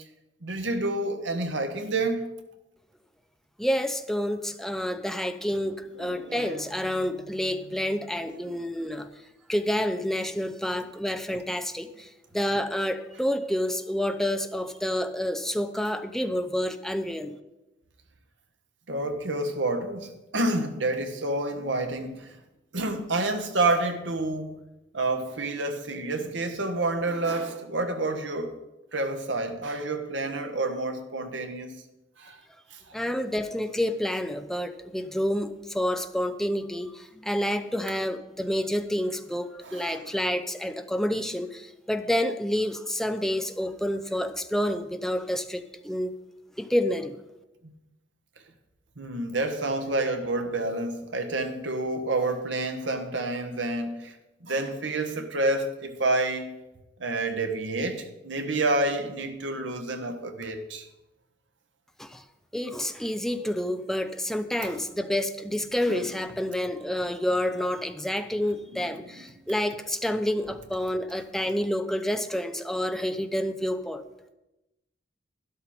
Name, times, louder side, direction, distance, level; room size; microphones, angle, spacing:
voice 1, 0.4-2.3 5.9-6.6 8.5-8.6 18.9-22.3 22.7-24.5 24.9-28.6 28.9-31.7 32.2-32.4 32.7-32.8 39.6-40.0 47.6-47.7 49.0-54.2 54.4-56.5 57.0-60.9 64.6-64.8 65.9-66.1 68.7-69.2, right 2 dB, 80° right, 1.4 m, -29 dB
voice 2, 3.6-9.1 9.5-17.4 32.9-46.1 46.6-47.2 62.0-62.2 62.5-74.0, left 1 dB, ahead, 0.6 m, -29 dB
12.5 x 11.5 x 4.4 m
head